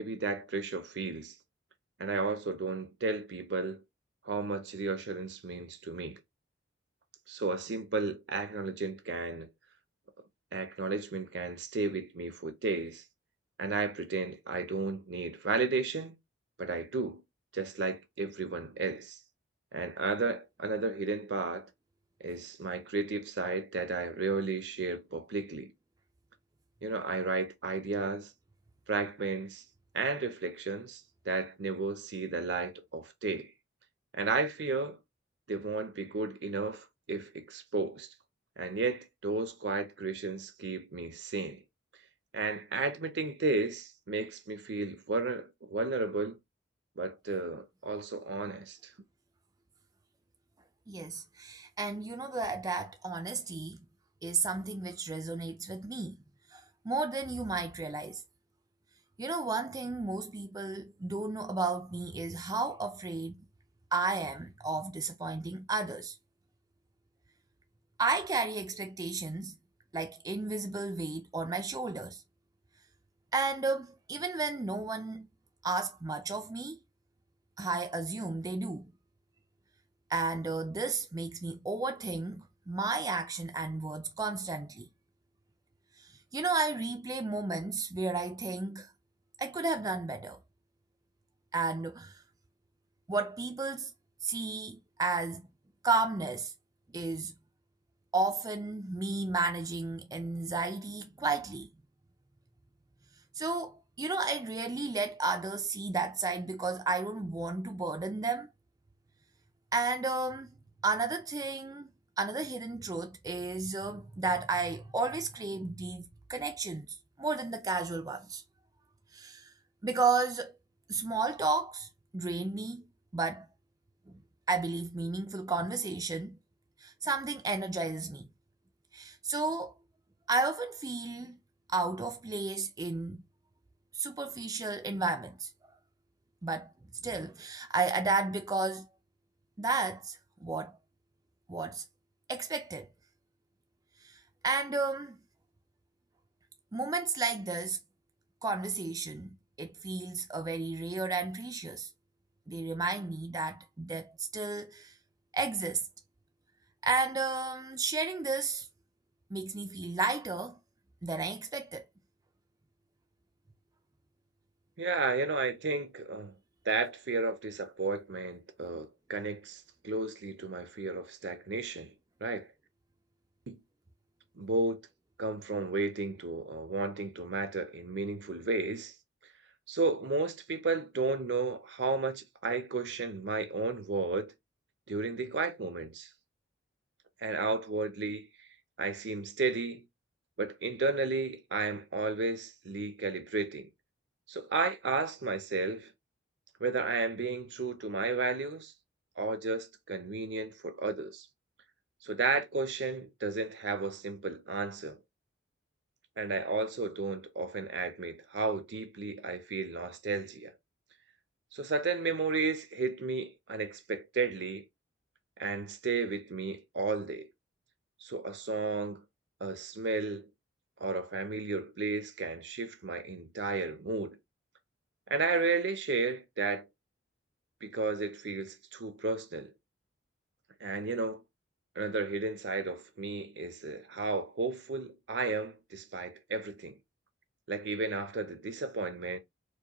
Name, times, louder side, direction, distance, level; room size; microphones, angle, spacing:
voice 1, 0.0-1.4 2.0-3.8 4.2-6.2 7.3-9.5 10.5-13.0 13.6-16.2 16.6-17.2 17.5-19.2 19.7-21.7 22.2-25.7 26.8-28.3 28.9-29.6 29.9-31.0 31.3-33.5 34.1-35.0 35.5-38.1 38.6-41.6 42.3-46.4 47.0-48.8 164.8-166.3 166.7-171.9 172.2-172.5 173.5-173.6 174.4-174.8 175.2-178.9 179.7-184.3 184.9-186.1 187.2-188.3 188.8-189.8 190.4-193.7 194.3-195.9 196.6-198.7 199.2-201.3 202.0-205.0 206.2-210.5 211.5-214.7 215.4-217.3 218.0-219.0 219.4-220.3 220.8-224.2 225.1-226.7 227.6-229.5 230.6-231.2 231.8-236.8 237.5-239.2, right 3 dB, 65° right, 0.6 m, -33 dB
voice 2, 50.9-53.8 54.2-56.2 56.5-58.2 59.2-63.4 63.9-66.2 68.0-69.6 69.9-72.2 73.3-75.3 75.6-76.8 77.6-78.9 80.1-84.9 86.0-88.9 89.4-90.4 91.5-92.2 93.1-93.9 94.2-95.4 95.8-96.5 96.9-97.3 98.1-101.7 103.4-108.5 109.7-110.5 110.8-111.9 112.2-118.4 119.1-119.5 119.8-120.5 120.9-122.9 123.1-123.5 124.5-126.4 126.8-128.3 128.9-129.7 130.3-131.4 131.7-133.2 133.9-135.5 136.4-136.7 137.0-138.9 139.6-140.7 141.5-141.8 142.3-142.9 144.0-145.2 146.7-147.8 148.4-149.3 149.6-151.9 152.5-154.9 155.3-155.9 156.8-158.7 159.3-160.6 161.0-161.8, right 3 dB, 20° right, 0.3 m, -33 dB
4.6 x 2.2 x 2.9 m
head